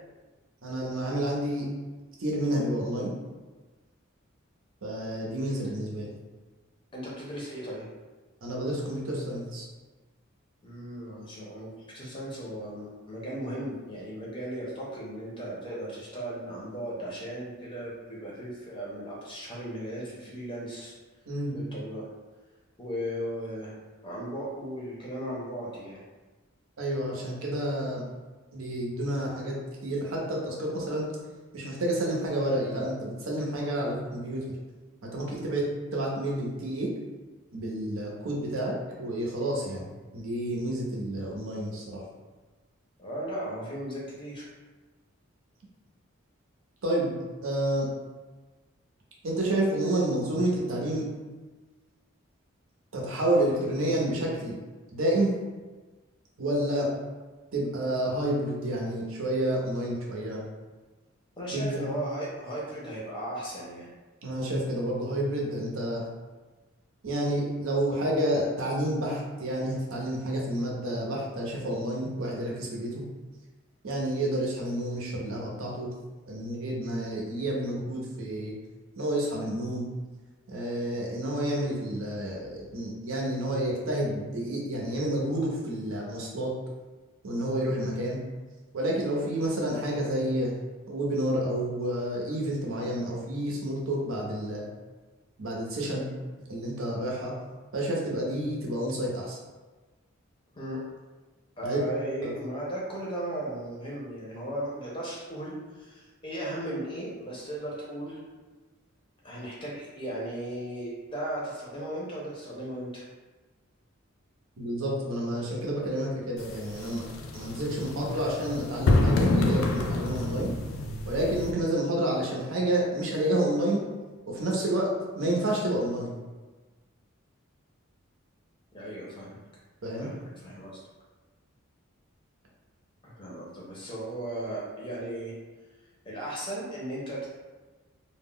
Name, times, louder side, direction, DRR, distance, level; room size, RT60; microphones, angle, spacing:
voice 1, 0.6-1.7 2.2-3.1 4.8-6.1 8.4-9.7 21.3-21.6 26.8-28.0 28.5-29.6 29.8-31.0 31.5-34.4 35.0-35.6 35.9-36.9 37.5-42.0 46.8-47.9 49.2-51.1 52.9-54.6 54.9-55.3 56.4-56.9 57.5-60.4 61.5-61.9 64.2-66.0 67.0-73.0 73.8-75.9 76.3-78.6 79.0-79.9 80.5-86.5 87.2-88.2 88.7-90.5 90.9-94.7 95.4-96.1 96.5-97.4 97.7-99.4 101.6-101.8 102.2-102.3 114.6-117.1 117.3-120.5 121.0-123.8 124.3-126.1 129.8-130.1, right 1 dB, 75° right, -3 dB, 0.7 m, -29 dB
voice 2, 6.9-7.9 10.6-20.9 21.5-22.1 22.8-23.7 24.0-26.0 43.0-44.5 61.4-63.9 100.5-100.8 101.6-108.2 109.2-113.1 128.7-129.4 130.0-130.8 133.0-135.3 136.1-137.3, right 1 dB, 25° left, -5 dB, 0.5 m, -36 dB
sound 1, 116.4-121.5, left 2 dB, 75° left, 0.3 m, -27 dB
2.3 x 2.0 x 3.7 m, 1.2 s
head